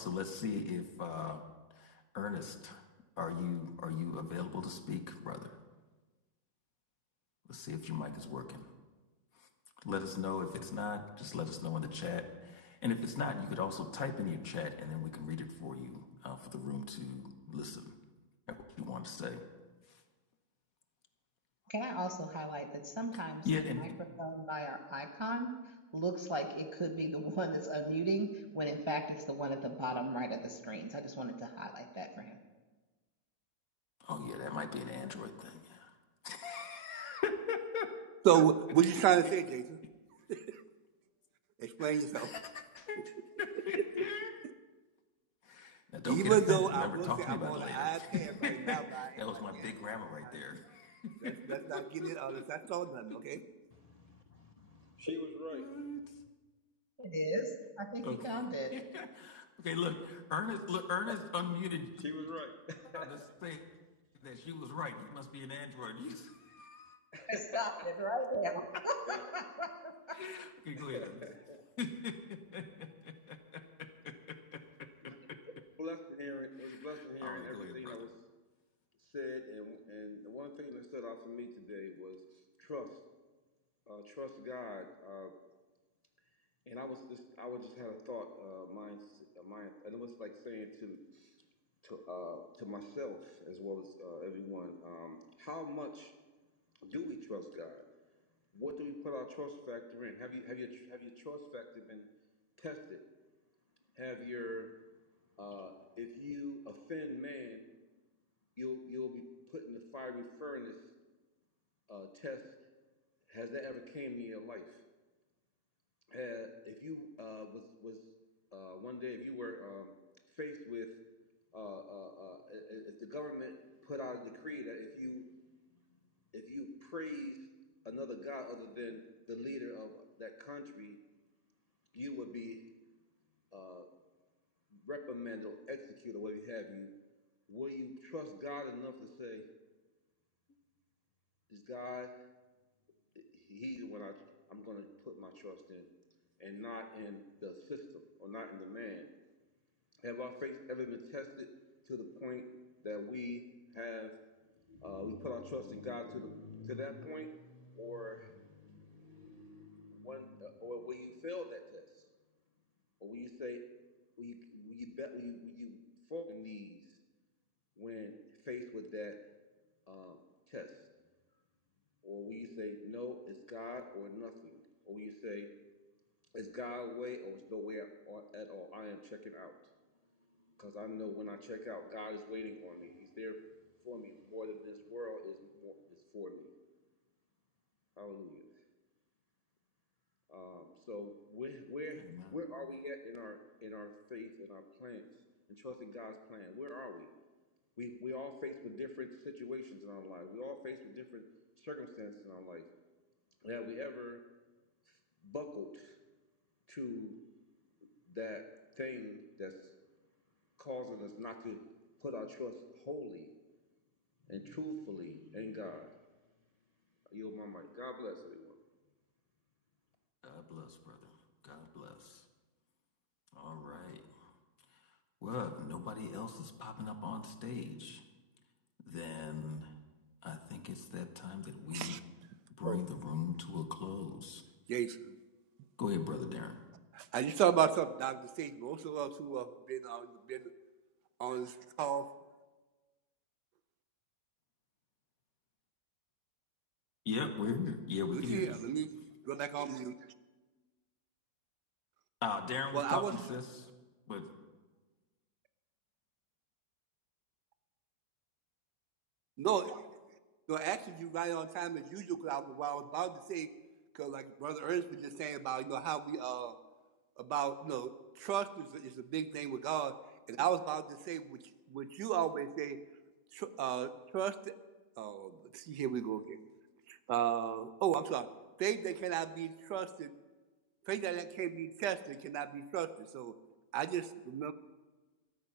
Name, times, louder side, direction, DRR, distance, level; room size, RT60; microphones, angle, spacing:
voice 1, 0.0-1.4 1.8-2.8 3.2-5.5 7.5-8.7 9.8-17.9 18.5-19.4 23.4-24.0 34.0-35.9 36.2-37.9 41.8-43.0 43.4-44.5 45.4-52.4 53.1-53.2 55.5-56.0 58.0-58.3 58.7-61.9 62.9-63.6 64.2-67.0 70.1-71.1 71.8-75.4 76.6-78.0 192.0-192.3 220.2-221.2 221.4-222.2 223.3-224.3 225.2-228.0 228.9-229.7 230.2-232.0 232.6-234.4 235.8-236.6 247.1-248.6 252.2-253.6 254.1-254.3, left 6 dB, 60° left, 8 dB, 1.4 m, -40 dB
voice 2, 21.7-23.9 24.2-32.4 57.0-57.5 57.8-58.7 67.3-70.2, right 1 dB, 35° right, 5 dB, 0.4 m, -37 dB
voice 3, 38.2-39.6 40.3-40.6 41.6-42.3 46.0-49.1 49.6-49.7 50.2-50.4 51.2-53.4 231.7-232.0 232.6-232.8 234.7-235.1 236.9-240.5 241.2-242.0 248.1-248.9 249.3-249.9 252.7-253.3 259.4-259.6 260.5-263.5 263.9-266.6 267.2-267.9 268.2-269.9 270.4-271.3 271.7-272.8 273.4-274.5 275.0-275.3 275.7-276.4 276.9-278.3 278.6-280.1 280.9-283.3 283.7-284.5, right 10 dB, 85° right, 14 dB, 1.3 m, -34 dB
voice 4, 53.7-55.7 61.1-61.2 61.9-63.4 67.1-67.9 69.1-69.2 70.8-71.6 75.0-78.1 79.0-83.0 83.9-85.3 86.7-91.4 91.8-96.1 96.8-97.8 98.5-102.1 102.6-103.0 103.9-104.7 105.4-107.7 108.6-110.9 111.9-112.5 113.3-114.8 116.1-118.0 118.5-119.9 120.3-120.9 121.5-125.2 126.3-127.5 127.8-129.0 129.3-131.0 131.9-132.6 133.5-133.9 134.7-136.9 137.5-139.4 141.5-142.3 143.2-144.2 144.5-145.9 146.4-149.1 150.0-151.5 151.8-152.5 152.8-153.4 153.7-154.1 154.7-162.1 163.0-163.6 164.2-165.8 166.1-167.0 167.8-169.2 169.9-170.2 170.5-170.9 172.0-175.5 176.3-179.5 180.6-183.4 183.8-186.5 188.0-188.4 190.3-192.0 192.3-195.0 195.5-197.1 197.8-201.2 201.6-202.6 203.4-204.2 204.9-206.0 206.7-207.1 208.1-208.4 208.8-209.7 210.6-211.6 212.0-213.3 214.3-215.9 217.1-218.6, left 3 dB, 85° left, 4 dB, 0.3 m, -44 dB
13.5 x 13.0 x 5.5 m, 1.2 s
omnidirectional pair, 1.8 m